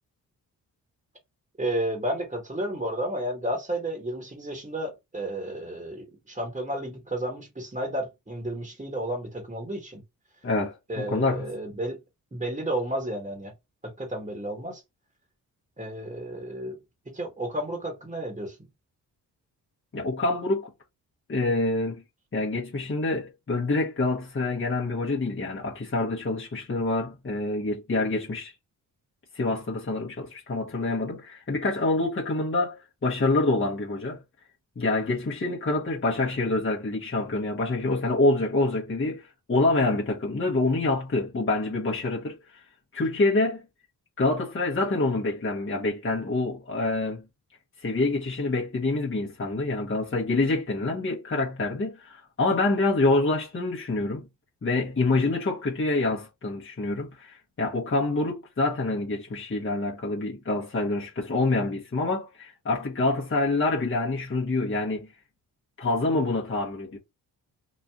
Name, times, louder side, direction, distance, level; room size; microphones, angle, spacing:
voice 1, 1.6-10.0 10.9-12.0 12.3-13.5 13.8-14.8 15.8-16.8 17.1-18.6, right 1 dB, 15° right, 1.3 m, -32 dB
voice 2, 10.4-11.5 19.9-20.7 21.3-22.0 22.3-28.5 29.3-34.2 34.8-42.4 42.9-43.6 44.2-47.2 47.8-54.3 54.6-65.1 65.8-67.0, left 2 dB, 30° left, 1.1 m, -26 dB
3.1 x 2.4 x 2.4 m
supercardioid pair, 45°, 44 cm